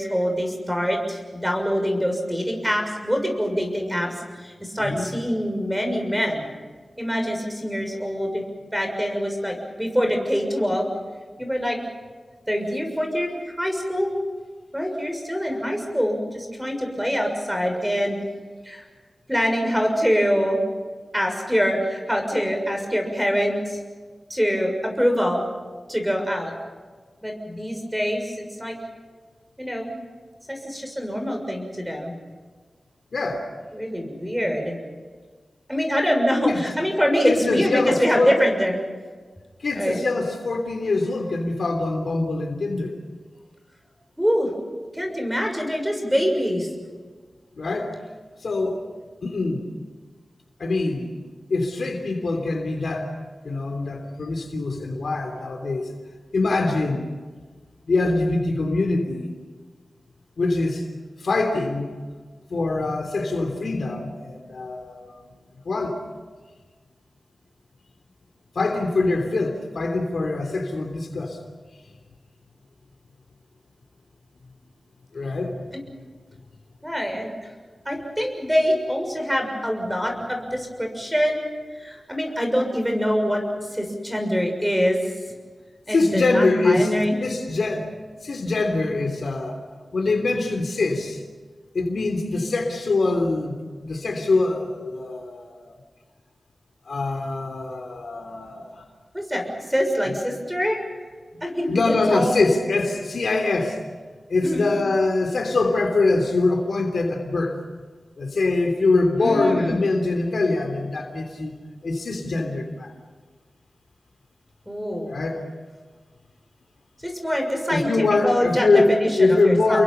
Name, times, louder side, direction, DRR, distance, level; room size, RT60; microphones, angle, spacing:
voice 1, 0.0-6.5 7.0-8.4 8.7-10.9 11.4-11.8 12.5-13.3 13.6-14.1 14.7-18.2 18.6-18.8 19.3-20.6 21.1-23.8 24.3-25.4 25.9-26.5 27.2-28.7 29.6-29.9 30.5-32.1 33.7-34.7 35.7-38.7 39.7-40.0 44.2-44.5 44.9-46.7 76.8-77.3 77.8-81.4 81.8-83.4 83.7-85.0 85.9-87.2 99.1-100.8 101.4-102.8 104.4-104.7 109.2-109.8 114.7-115.1 117.0-119.8, equal, 5° right, 3 dB, 6.7 m, -24 dB
voice 2, 33.1-33.5 36.4-36.6 37.2-38.4 39.6-43.0 47.5-47.9 48.4-48.8 49.2-49.6 50.6-51.1 51.5-53.1 53.4-55.9 56.3-57.1 57.9-59.3 60.4-60.8 61.2-61.9 62.5-65.1 65.6-66.0 68.5-71.4 75.1-75.6 85.9-86.9 87.2-87.9 88.2-89.6 89.9-91.2 91.7-95.7 96.9-98.8 100.0-100.2 101.3-101.4 101.7-103.8 104.3-107.6 108.2-111.5 111.8-112.9 115.1-115.4 117.7-118.9 119.2-119.8, left 3 dB, 75° left, 4 dB, 3.2 m, -23 dB
30.0 x 22.5 x 5.7 m, 1.5 s
wide cardioid pair, 95°, 0 cm